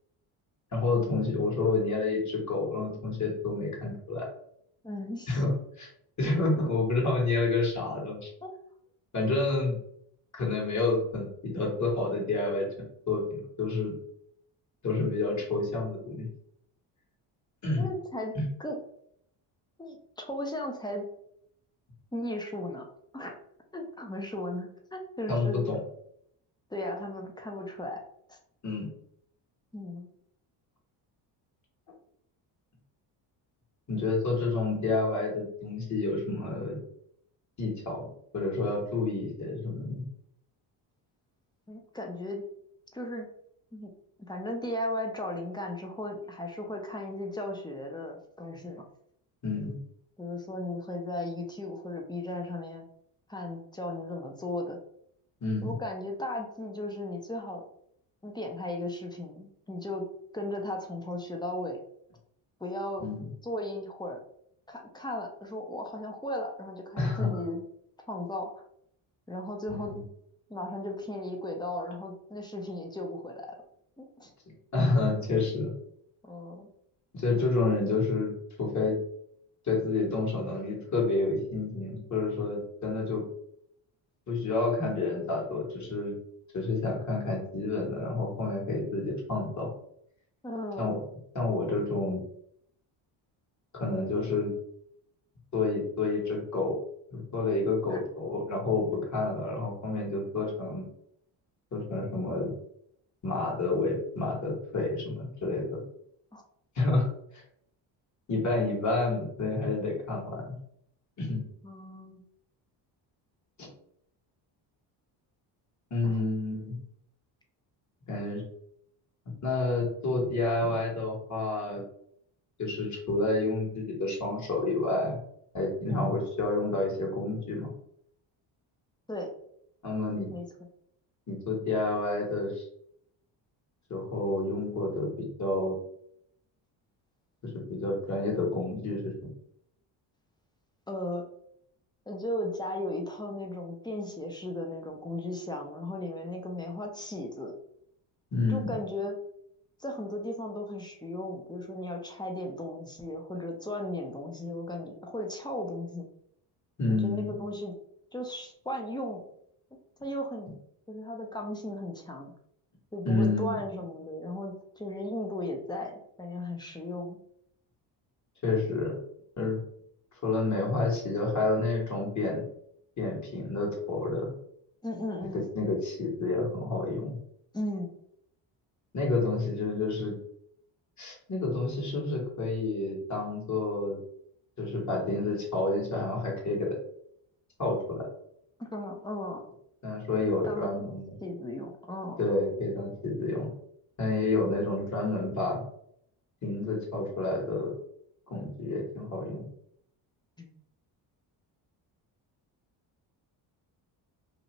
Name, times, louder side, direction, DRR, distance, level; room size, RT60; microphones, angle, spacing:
voice 1, 0.7-4.3 5.3-5.9 6.2-8.3 9.1-9.8 10.3-12.7 13.1-14.0 14.8-16.3 17.6-17.8 25.3-25.8 28.6-28.9 33.9-36.8 37.6-38.0 38.3-40.0 49.4-49.7 55.4-55.7 63.0-63.2 67.0-67.4 69.7-70.0 74.5-75.7 77.1-78.3 78.6-79.0 79.6-83.2 84.3-86.2 86.5-89.7 90.8-91.0 91.3-92.2 93.7-94.5 95.5-96.8 97.1-100.8 101.7-102.5 103.2-105.8 106.8-107.1 108.3-110.6 111.2-111.4 113.6-113.7 115.9-116.8 118.1-118.4 119.3-121.8 122.6-125.2 125.5-127.7 129.8-130.3 131.3-132.7 133.9-135.7 137.4-139.1 148.3-148.7 156.8-157.3 163.0-163.6 168.4-169.0 169.4-169.6 170.2-172.4 173.0-174.3 175.2-177.2 178.9-180.1 181.0-184.0 184.6-186.8 187.6-188.1 189.8-191.1 192.2-193.5 194.0-195.6 196.4-197.7 198.3-199.5, left 3 dB, 35° left, -1 dB, 1.3 m, -29 dB
voice 2, 4.8-5.4 8.4-8.5 17.8-18.8 19.8-21.1 22.1-22.8 23.1-23.4 23.7-25.7 26.7-28.0 28.3-28.4 29.7-30.1 41.7-42.4 42.9-43.3 43.7-43.9 44.3-48.8 50.2-52.9 53.3-54.8 55.6-57.6 58.2-60.1 60.3-61.8 62.6-63.0 63.4-64.2 64.7-67.6 68.1-68.5 69.3-70.0 70.5-73.5 74.0-74.3 76.2-76.7 90.4-90.9 97.8-98.0 106.3-106.4 111.6-112.2 116.0-116.2 125.9-126.1 129.1-129.3 130.3-130.5 140.9-141.3 142.1-147.5 148.5-149.2 149.8-156.1 156.9-157.7 158.1-159.2 160.0-160.5 160.9-162.3 162.9-167.2 174.8-175.4 177.5-177.9 188.6-189.4 190.1-190.9 191.2-192.2 200.4-200.5, left 1 dB, 10° left, 2 dB, 0.6 m, -36 dB
2.7 x 2.4 x 3.0 m, 0.69 s
cardioid pair, 85°, 48 cm